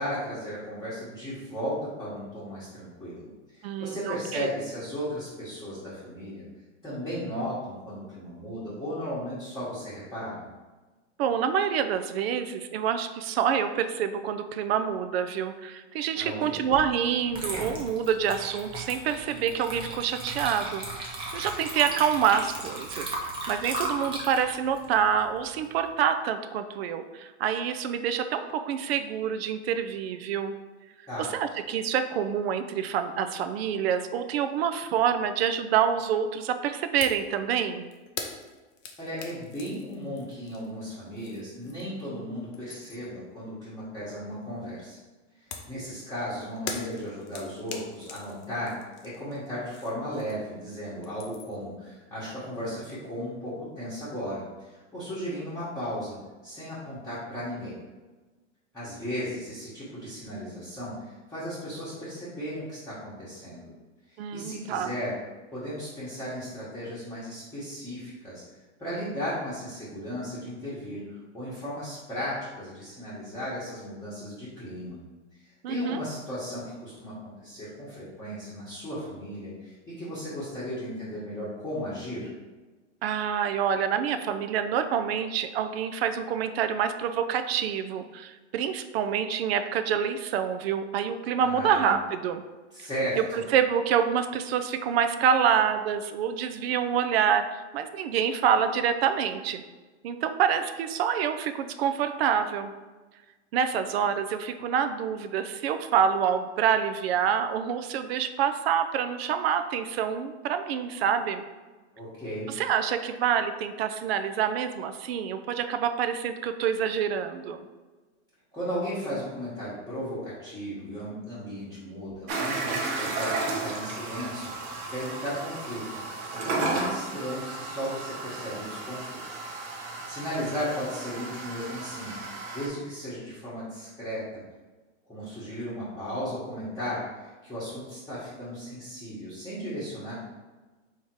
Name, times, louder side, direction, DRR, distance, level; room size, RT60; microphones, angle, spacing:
voice 1, 0.0-6.4 6.8-10.5 16.1-16.6 31.1-31.2 39.0-45.0 45.7-48.7 49.0-56.2 56.4-57.8 58.7-63.7 64.1-65.1 65.5-68.4 68.8-75.0 75.7-82.3 91.4-91.9 92.7-93.2 111.9-112.5 118.5-126.0 126.4-129.3 129.8-134.4 135.1-140.3, equal, 10° left, -11 dB, 1.2 m, -35 dB
voice 2, 3.6-4.5 11.2-30.5 31.2-37.8 64.2-64.9 75.6-76.0 83.0-92.4 92.8-92.9 93.2-97.4 97.7-99.6 100.0-102.7 103.5-111.4 112.5-117.7, right 8 dB, 60° right, 9 dB, 0.4 m, -27 dB
Water / Liquid, 16.7-16.9 17.3-25.8, right 2 dB, 15° right, 0.6 m, -36 dB
sound 1, 37.0-37.3 37.6-42.0 42.4-43.2 45.5-50.6 50.9-51.7, left 6 dB, 30° left, 0.4 m, -42 dB
sound 2, 122.3-132.7, right 3 dB, 40° right, 0.8 m, -33 dB
3.5 x 2.9 x 4.5 m, 1.2 s
supercardioid pair, 140°, 36 cm